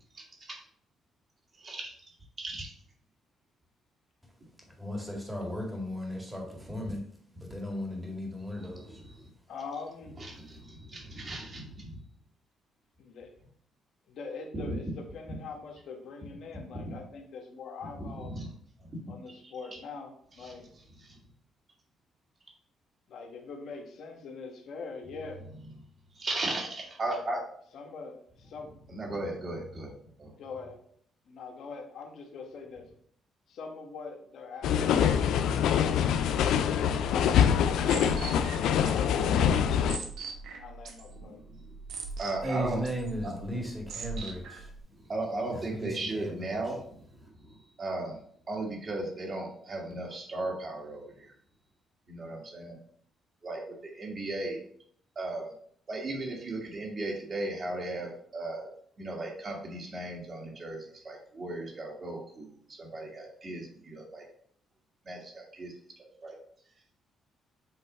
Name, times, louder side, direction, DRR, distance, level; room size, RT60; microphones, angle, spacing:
voice 1, 0.1-0.6 1.6-1.9 2.4-2.7 8.7-9.0 10.2-12.0 14.7-14.8 15.3-15.4 16.7-16.9 18.0-18.5 20.4-20.5 21.0-21.2 26.2-27.4 28.9-29.9 30.2-30.3 41.5-41.6 42.2-42.8 45.1-46.9 47.4-47.5 47.8-48.2 48.5-51.3 52.1-52.8 53.4-54.6 55.2-55.4 55.9-58.7 59.0-62.5 62.8-64.3 65.0-65.7 66.2-66.4, right 2 dB, 40° right, 0 dB, 2.2 m, -36 dB
voice 2, 4.8-7.0 7.3-9.0 42.4-44.7 45.5-46.7, equal, 10° right, 0 dB, 2.2 m, -36 dB
voice 3, 9.5-10.2 13.0-13.3 14.1-18.3 19.1-20.7 23.1-25.5 27.1-27.3 27.7-28.7 30.3-30.8 31.2-32.9 33.5-35.8 37.1-38.1 38.9-39.8 40.5-41.4, left 4 dB, 70° left, 3 dB, 1.2 m, -43 dB
sound 1, 34.6-40.0, left 8 dB, 85° left, 0.4 m, -25 dB
sound 2, 36.9-44.8, right 4 dB, 75° right, 1.2 m, -41 dB
7.9 x 3.2 x 4.1 m, 0.63 s
cardioid pair, 90°, 0 cm